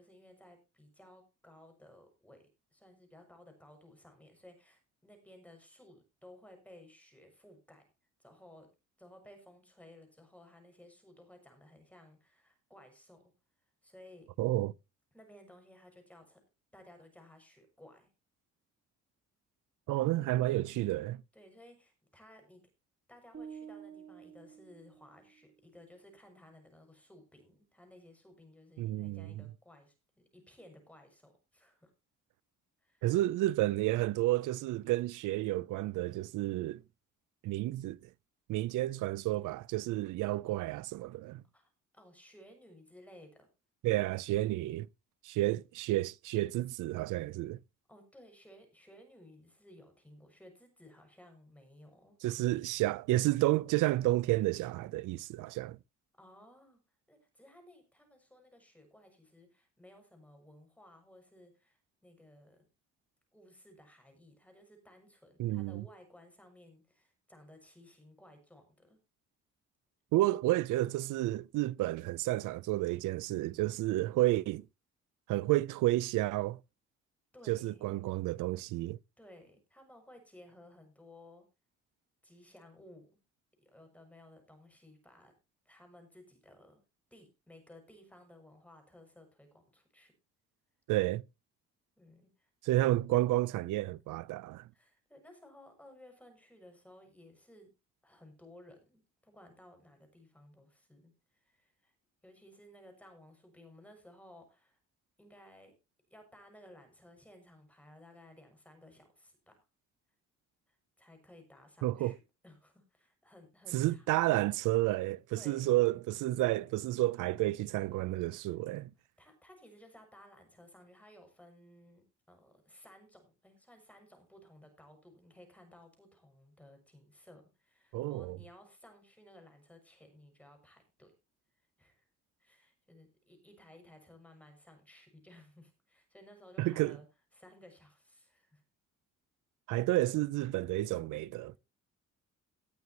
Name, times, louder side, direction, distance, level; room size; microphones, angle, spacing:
voice 1, 0.0-7.8 8.2-8.7 9.0-13.3 13.8-14.3 15.1-16.4 16.7-18.1 21.3-22.6 23.1-31.9 32.8-33.3 41.5-43.5 47.9-52.2 56.2-56.8 57.1-62.6 63.3-69.0 70.3-70.4 77.3-78.0 79.2-81.4 82.2-83.1 83.6-85.3 85.6-86.8 87.1-90.1 92.0-92.5 93.9-94.0 94.7-97.7 98.0-101.9 102.2-104.8 105.2-105.7 106.1-109.6 110.7-114.1 115.3-115.8 119.2-131.1 131.8-132.0 132.4-137.1 137.3-138.6, left 1 dB, 5° left, 6.3 m, -58 dB
voice 2, 14.4-14.7 19.9-21.2 28.8-29.4 33.0-36.8 37.4-38.0 38.5-41.4 43.8-44.9 45.2-47.6 52.2-55.8 65.4-65.8 70.1-74.6 75.3-76.6 77.5-79.0 90.9-91.2 92.6-94.7 111.8-112.1 113.7-118.9 127.9-128.4 136.6-137.0 139.7-141.6, right 17 dB, 85° right, 0.5 m, -31 dB
sound 1, 23.3-25.5, right 7 dB, 40° right, 4.1 m, -49 dB
19.0 x 9.4 x 2.9 m
cardioid pair, 90°, 30 cm